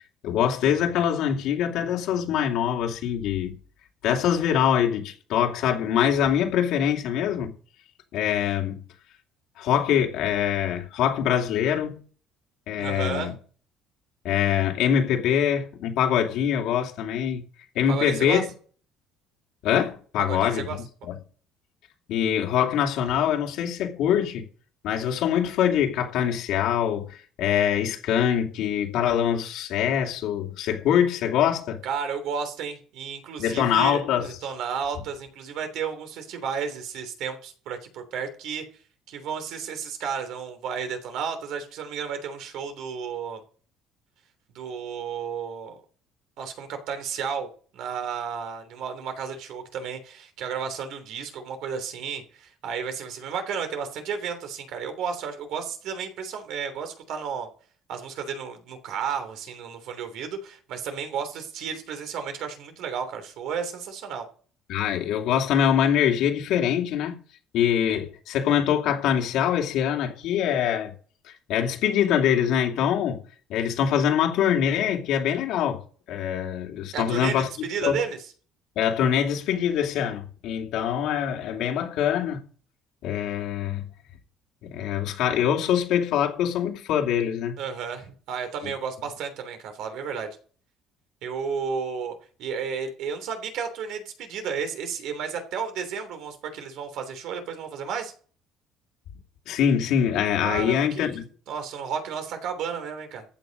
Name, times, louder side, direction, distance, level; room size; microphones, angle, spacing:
voice 1, 0.2-3.6 4.0-7.5 8.1-8.8 9.6-12.0 12.7-13.3 14.2-17.4 17.7-18.4 19.6-20.7 21.0-21.1 22.1-24.4 24.8-31.8 33.4-34.3 64.7-67.2 67.5-70.9 71.5-73.2 73.5-77.5 77.8-78.0 78.8-82.4 83.0-83.8 84.6-87.5 99.5-101.2, left 9 dB, 65° left, 2.7 m, -24 dB
voice 2, 12.8-13.3 17.9-18.4 20.3-20.8 31.8-38.6 39.1-43.4 44.5-45.8 46.4-47.5 47.7-57.5 57.9-64.3 76.9-78.2 87.6-90.3 91.2-92.1 92.4-98.1 100.4-101.0 101.5-103.2, right 6 dB, 65° right, 3.1 m, -32 dB
15.0 x 9.3 x 5.2 m
cardioid pair, 160°, 0 cm